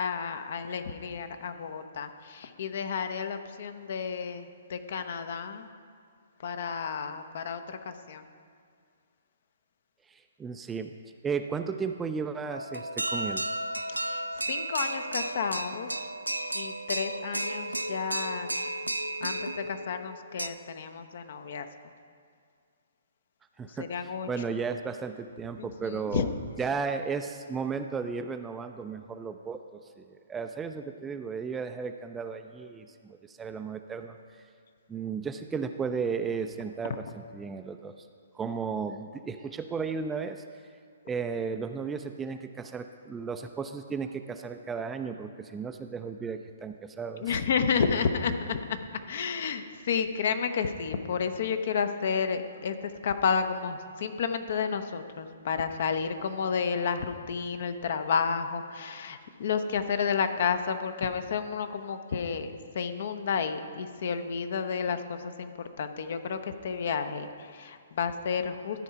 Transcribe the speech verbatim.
ah, elegiría a Bogotá y dejaría la opción de, de Canadá para, para otra ocasión. Sí. Eh, ¿cuánto tiempo llevas este, con él? Cinco años casados y tres años ya antes de casarnos que teníamos de noviazgo. Serían ocho. Bueno, ya es bastante tiempo, pero ya es momento de ir renovando mejor los votos. Y, ¿sabes lo que te digo? Yo iba a dejar el candado allí y simbolizar el amor eterno. Yo sé que les puede eh, sentar bastante bien a los dos. Como escuché por ahí una vez, eh, los novios se tienen que casar, los esposos se tienen que casar cada año, porque si no se les olvida que están casados. Sí, créeme que sí. Por eso yo quiero hacer esta escapada como simplemente de nosotros, para salir como de la rutina, el trabajo, los quehaceres de la casa, porque a veces uno como que se inunda y, y se olvida de las cosas importantes. Yo creo que este viaje va a ser justo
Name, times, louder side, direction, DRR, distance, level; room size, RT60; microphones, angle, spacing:
voice 1, 0.0-5.7 6.4-8.3 13.9-14.2 14.5-16.1 16.5-18.5 19.2-21.7 23.6-24.3 25.6-26.3 47.2-48.8 49.1-68.8, left 6 dB, 55° left, 9 dB, 0.6 m, -31 dB
voice 2, 10.1-10.9 11.2-13.4 23.6-26.3 26.6-29.6 30.0-34.2 34.9-37.9 38.3-40.4 41.0-47.3, right 5 dB, 10° right, 7 dB, 0.4 m, -34 dB
sound 1, 12.5-20.5, right 1 dB, 90° right, 0.4 m, -33 dB
13.0 x 4.5 x 5.7 m, 2.2 s
figure-of-eight pair, 125°, 0 cm